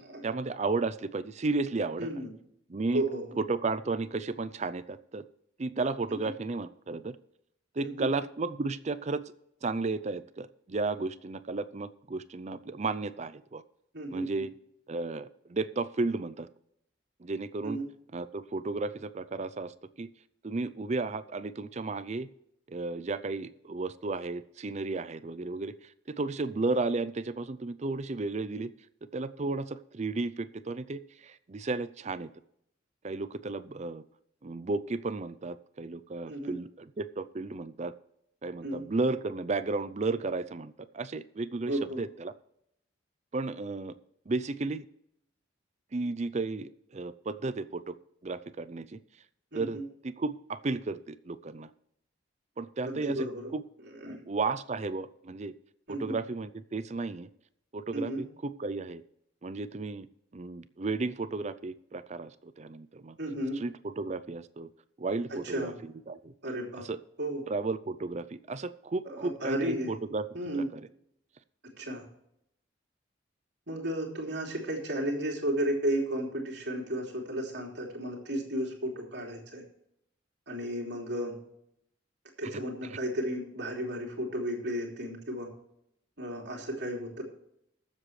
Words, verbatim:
त्यामध्ये आवड असली पाहिजे. सिरियसली आवड हं, हां. हं. मी हो, हो, हो. फोटो काढतो आणि कसे पण छान येतात. तर ती त्याला हं, हं. फोटोग्राफी नाही म्हणत खरं तर. ते हं, हं. कलात्मकदृष्ट्या खरंच चांगले येत आहेत का? ज्या गोष्टींना कलात्मक गोष्टींना आपल्या मान्यता आहेत बुवा. हं, हं, म्हणजे हं. अ, डेप्थ ऑफ फील्ड म्हणतात. जेणेकरून हं. अ, तो फोटोग्राफीचा प्रकार असा असतो, की तुम्ही उभे आहात आणि तुमच्या मागे अ, ज्या काही वस्तू आहेत, सिनरी आहेत वगैरे, वगैरे ते थोडेसे ब्लर आले आणि त्याच्यापासून तुम्ही थोडेसे वेगळे दिले, तर त्याला थोडासा थ्री डी इफेक्ट येतो आणि ते दिसायला छान येतं. काही लोकं त्याला अ, बोके पण म्हणतात, काही लोकं हं, हं. फील्ड डेप्थ ऑफ फील्ड म्हणतात, काही म्हणतात हं. ब्लर करणं, बॅकग्राऊंड ब्लर करायचं म्हणतात. असे वेगवेगळे हो, शब्द हो. आहेत त्याला. पण अ, बेसिकली ती जी काही अ, पद्धत आहे फोटोग्राफी काढण्याची, हं, तर हं. ती खूप अपील करते लोकांना. पण त्यातही अगदी असे बरोबर. खूप वास्ट आहे बुवा, म्हणजे हं, हं. फोटोग्राफी म्हणजे तेच नाहीये. हं, फोटोग्राफी हं. खूप काही आहे. म्हणजे तुम्ही अं, वेडिंग फोटोग्राफी एक प्रकार असतो. त्यानंतर मग हं, हं. स्ट्रीट फोटोग्राफी असतो, वाईल्ड अच्छा. फोटोग्राफी एक आहे. अरे वाह! असं हो. ट्रॅव्हल फोटोग्राफी असं खूप, अ, खूप आणि काही-काही फोटोग्राफीचे हं. प्रकार आहेत. अच्छा. मग अ, तुम्ही असे काही चॅलेंजेस वगैरे काही कॉम्पिटिशन किंवा स्वतःला सांगता, की मला तीस दिवस फोटो काढायचा आहे आणि मग अ, त्याच्यामधनं काहीतरी भारी-भारी फोटो वेगळे येतील किंवा अ, असं काही होतं?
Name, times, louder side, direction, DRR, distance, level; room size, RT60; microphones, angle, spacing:
voice 1, 0.2-2.1 2.7-3.0 3.4-5.2 5.6-7.2 7.8-9.2 9.6-13.6 14.1-14.5 14.9-16.5 17.2-17.8 18.1-20.1 20.4-22.3 22.7-28.7 29.1-32.3 33.0-34.0 34.4-37.9 38.4-41.7 42.0-42.3 43.3-43.9 44.3-44.8 45.9-48.0 48.2-49.0 49.5-49.8 50.0-51.7 52.6-53.6 54.0-55.5 56.0-57.3 57.7-59.0 59.4-60.1 60.3-63.2 63.6-64.7 65.0-66.3 66.8-67.0 67.5-70.3 70.5-70.9, right 3 dB, 35° right, 14 dB, 0.5 m, -33 dB
voice 2, 2.0-2.3 2.9-3.4 7.8-8.1 13.9-14.5 17.6-17.8 36.3-36.5 38.6-38.8 41.7-42.0 49.5-49.8 52.8-53.5 54.0-54.2 55.9-56.2 57.9-58.2 63.2-63.6 65.4-65.7 66.4-66.8 67.2-67.4 69.0-69.9 70.3-70.7 71.8-72.1 73.7-79.6 80.5-81.4 82.4-85.5 86.2-87.2, right 1 dB, 60° right, 0 dB, 3.2 m, -33 dB
20.5 x 7.6 x 3.2 m, 0.76 s
head